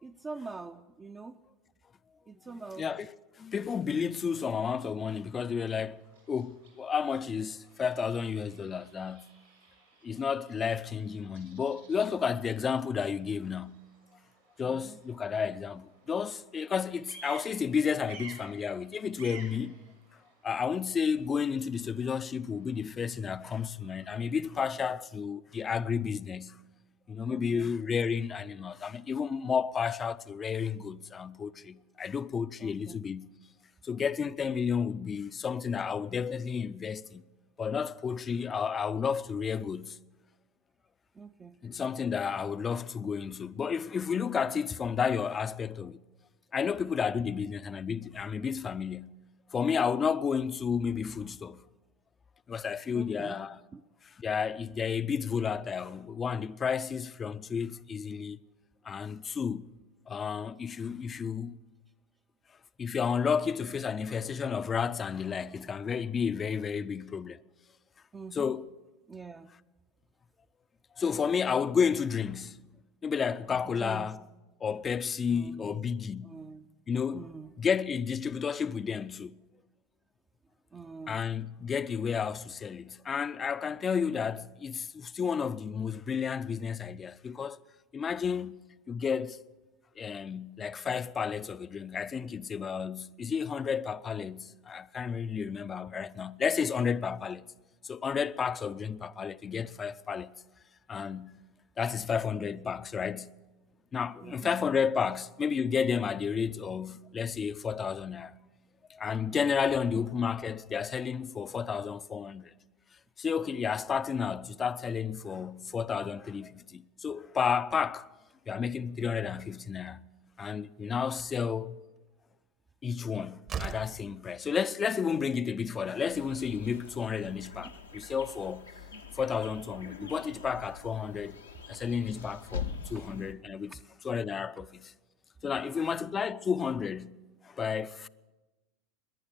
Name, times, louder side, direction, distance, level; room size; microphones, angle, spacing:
voice 1, 0.0-1.4 2.3-2.9 14.6-15.0 27.3-27.7 32.6-33.0 41.1-41.6 52.9-53.4 53.7-53.8 68.1-68.6 69.1-69.5 73.6-74.1 75.3-75.9 76.2-76.7 77.1-77.5 80.7-81.2 104.2-104.6 127.6-127.7 131.7-131.8 132.9-133.0 133.6-133.8 135.6-135.9, right 4 dB, 20° right, 0.5 m, -45 dB
voice 2, 2.8-9.3 10.0-13.8 14.6-19.8 20.4-26.6 27.1-33.3 33.8-37.2 37.6-40.0 41.6-46.0 46.5-49.2 49.5-51.6 52.5-53.6 54.2-58.4 58.8-59.7 60.1-61.6 62.8-67.4 68.3-68.7 71.0-72.7 73.0-74.2 74.6-76.4 76.9-77.3 77.6-79.3 81.1-87.6 87.9-89.4 90.0-97.5 97.8-100.3 100.9-101.4 101.8-103.4 103.9-108.4 108.9-112.5 113.2-118.1 118.5-120.1 120.4-121.8 122.8-128.7 129.1-131.4 131.7-133.7 134.0-134.9 135.4-138.1, left 6 dB, 30° left, 0.5 m, -32 dB
Bird vocalization bird call bird song, 5.5-24.3, right 4 dB, 90° right, 5.5 m, -55 dB
Slam, 121.1-121.4 123.0-123.1 123.5-124.0, right 7 dB, 40° right, 1.0 m, -37 dB
sound 1, 126.1-133.3, left 6 dB, 85° left, 0.9 m, -43 dB
18.5 x 11.0 x 6.9 m
figure-of-eight pair, 75°, 0 cm